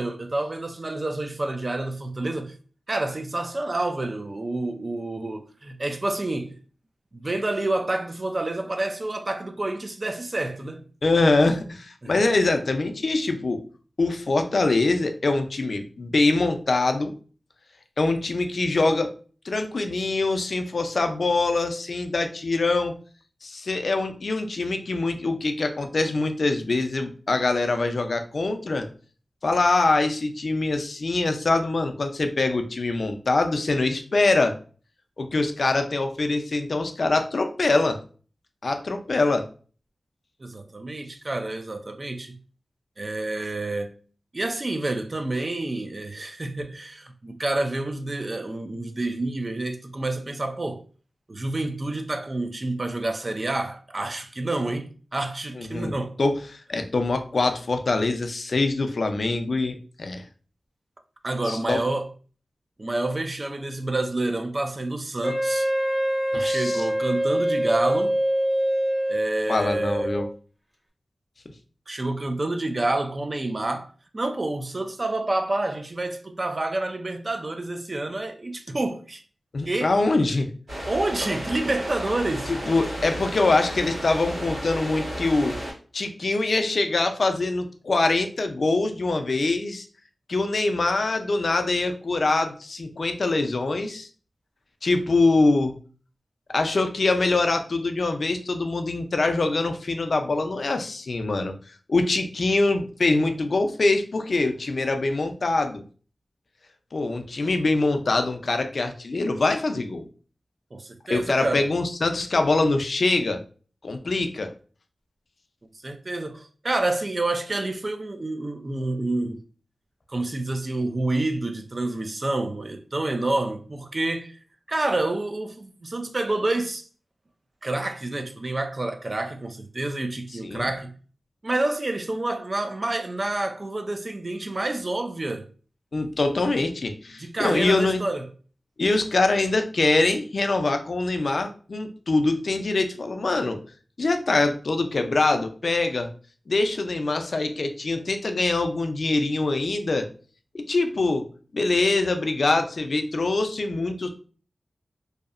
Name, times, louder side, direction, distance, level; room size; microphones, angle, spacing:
voice 1, 0.0-2.6 2.9-6.6 7.1-10.8 12.0-12.3 40.4-42.4 43.0-44.0 44.3-50.8 51.3-56.2 61.2-62.1 62.8-65.7 66.3-68.2 69.1-70.2 71.9-79.2 79.7-80.0 80.9-82.5 110.7-111.7 115.8-119.4 120.1-124.4 124.7-126.8 127.6-131.0 131.4-135.5 137.2-138.3, right 2 dB, 45° right, 0.3 m, -28 dB
voice 2, 11.0-13.6 14.0-17.1 18.0-19.1 19.4-23.0 23.4-28.9 29.4-34.6 35.2-38.0 38.6-39.5 55.6-55.9 56.2-60.2 61.5-61.8 66.3-66.8 69.5-70.3 79.5-80.5 82.5-85.6 85.9-89.8 90.3-94.1 94.8-95.8 96.5-101.5 101.9-105.8 106.9-110.1 111.1-113.4 113.8-114.5 130.4-130.7 135.9-138.0 138.8-143.6 144.0-146.1 146.5-150.1 150.5-151.3 151.5-154.1, left 3 dB, 65° left, 0.4 m, -24 dB
Wind instrument woodwind instrument, 65.2-70.3, right 1 dB, 10° right, 0.7 m, -24 dB
sound 1, 80.7-85.7, equal, 70° right, 1.4 m, -33 dB
2.7 x 2.0 x 2.4 m
wide cardioid pair, 60°, 0 cm